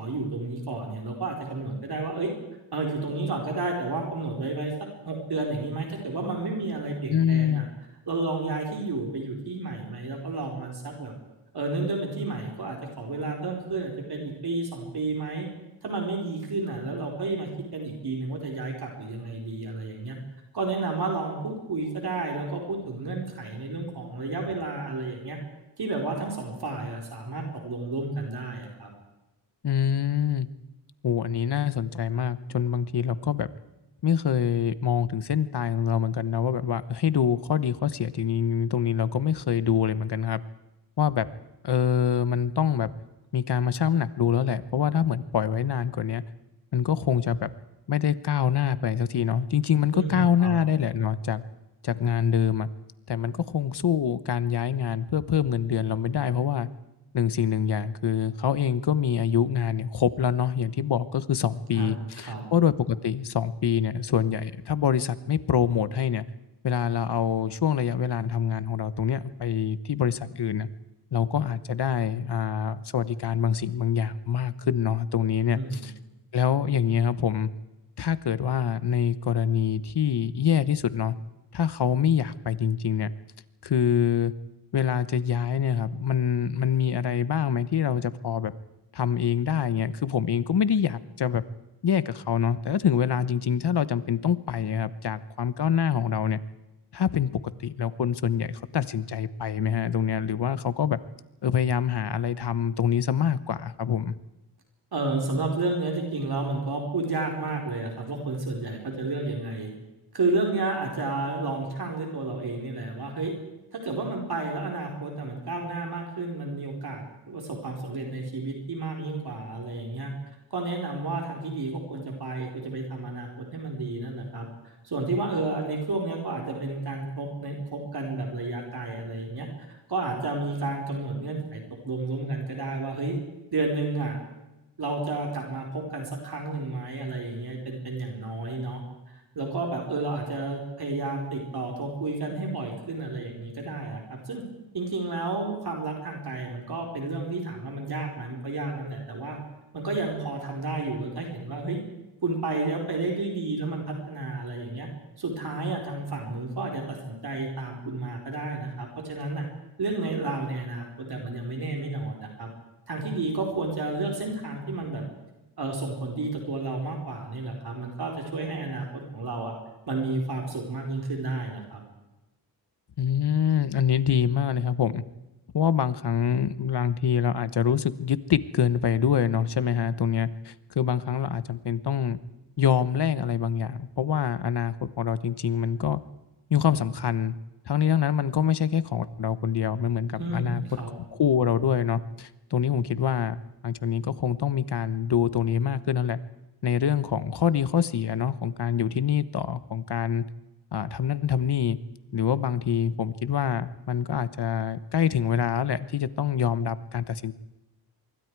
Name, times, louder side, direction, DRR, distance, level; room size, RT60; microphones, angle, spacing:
voice 1, 0.0-2.3 2.7-4.7 5.1-7.6 8.1-11.1 11.5-15.5 15.8-20.2 20.5-25.4 25.8-28.9 49.9-50.6 61.7-62.5 75.5-75.9 104.9-109.7 110.1-113.3 113.7-120.1 120.5-133.2 133.5-134.2 134.8-138.8 139.4-144.4 144.7-149.4 149.7-151.8 152.2-154.9 155.2-159.5 159.8-162.5 162.9-165.0 165.6-169.5 169.9-171.8 190.2-190.9, right 3 dB, 60° right, 1 dB, 4.3 m, -31 dB
voice 2, 7.1-7.7 29.6-30.5 31.0-33.5 34.0-40.4 41.0-41.3 41.6-42.9 43.3-46.2 46.7-47.5 47.9-51.4 51.8-52.7 53.1-56.7 57.1-66.2 66.6-70.7 71.1-75.9 76.3-77.5 78.0-81.1 81.5-83.1 83.6-84.3 84.7-88.5 88.9-91.4 91.8-96.4 96.9-97.3 97.6-101.0 101.4-104.1 173.0-175.0 175.5-182.2 182.6-186.0 186.5-187.3 187.7-190.6 191.0-193.4 193.6-196.2 196.6-200.2 200.7-201.8 202.1-207.3, left 8 dB, 65° left, 15 dB, 1.1 m, -25 dB
25.5 x 23.0 x 4.7 m, 0.97 s
wide cardioid pair, 100°, 43 cm